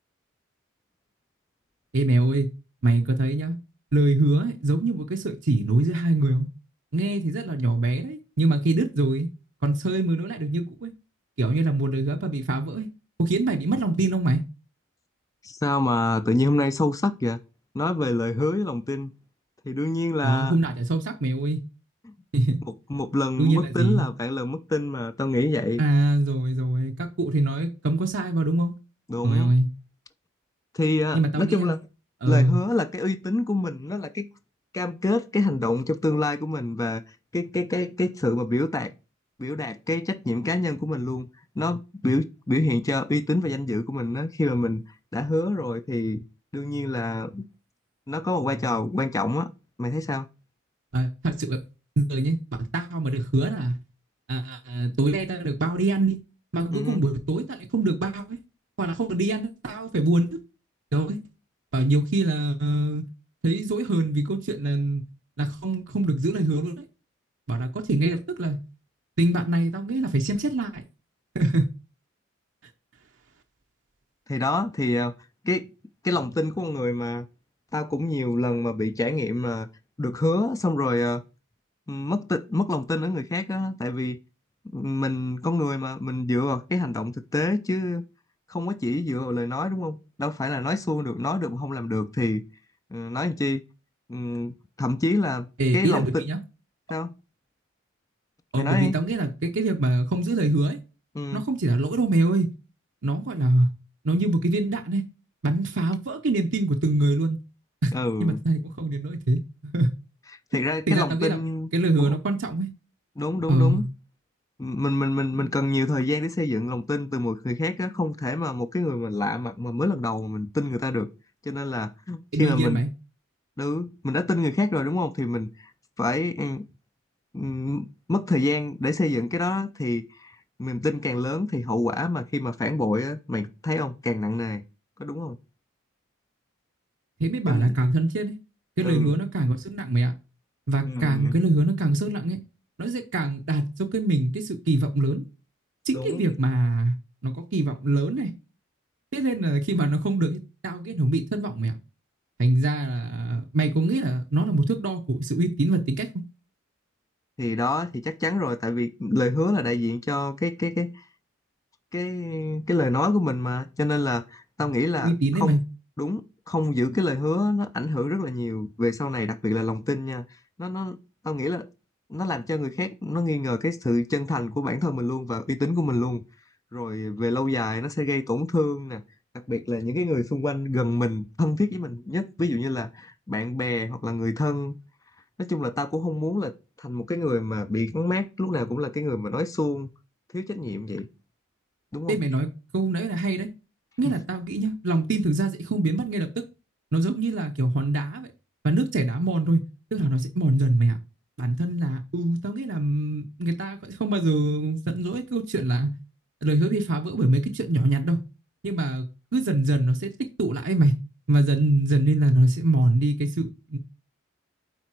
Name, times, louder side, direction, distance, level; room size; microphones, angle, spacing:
voice 1, 1.9-2.5 2.8-3.6 3.9-6.5 6.9-9.3 9.6-10.9 11.4-12.9 13.2-14.4 20.2-21.6 22.3-22.6 23.4-24.1 25.8-28.7 29.2-29.7 31.1-31.8 32.2-32.6 50.9-51.6 52.0-52.4 52.7-53.8 54.3-56.2 56.5-58.4 58.8-60.4 60.9-61.2 61.7-63.0 63.4-65.0 65.4-66.8 67.5-68.6 69.2-70.8 71.3-71.7 95.6-96.4 98.5-100.8 101.3-102.5 103.0-103.7 104.0-105.0 105.4-107.4 107.8-107.9 108.2-109.9 110.9-111.4 111.7-112.7 113.5-113.8 115.3-115.5 122.3-122.9 137.2-138.3 138.8-140.1 140.7-142.4 142.8-145.2 145.9-146.9 147.2-148.3 149.1-151.8 152.4-156.1 165.0-165.6 192.1-193.5 194.0-196.3 196.9-198.3 198.6-199.6 199.9-201.0 201.4-205.9 206.4-208.2 208.6-209.0 209.3-210.1 210.4-210.9 211.3-213.8, right 2 dB, 65° right, 0.7 m, -24 dB
voice 2, 15.4-17.4 17.7-19.1 19.6-20.6 22.0-22.1 22.9-25.8 29.1-29.5 30.7-31.8 32.3-34.3 34.7-37.0 37.3-38.9 39.4-41.3 41.6-44.8 45.1-46.2 46.5-47.5 48.1-49.5 49.8-50.3 56.7-57.1 74.3-75.1 75.4-75.7 76.0-77.3 77.7-79.7 80.0-81.2 81.9-84.2 84.7-88.0 88.5-92.4 92.9-93.6 94.1-96.2 96.9-97.1 98.5-99.0 101.1-101.4 107.9-108.4 110.5-111.7 112.0-112.2 113.2-113.9 114.6-121.1 121.4-122.8 123.6-125.7 126.0-126.7 127.3-134.6 135.0-135.4 137.5-137.8 138.8-139.2 140.9-141.3 145.9-146.2 157.4-161.0 161.9-165.1 165.4-165.6 166.0-171.0 171.2-171.7 172.1-176.2 176.7-179.0 179.5-184.8 185.4-186.5 186.8-189.9 190.3-191.1 191.9-192.2 194.0-194.2, left 2 dB, 15° left, 0.4 m, -26 dB
9.2 x 4.1 x 4.5 m
head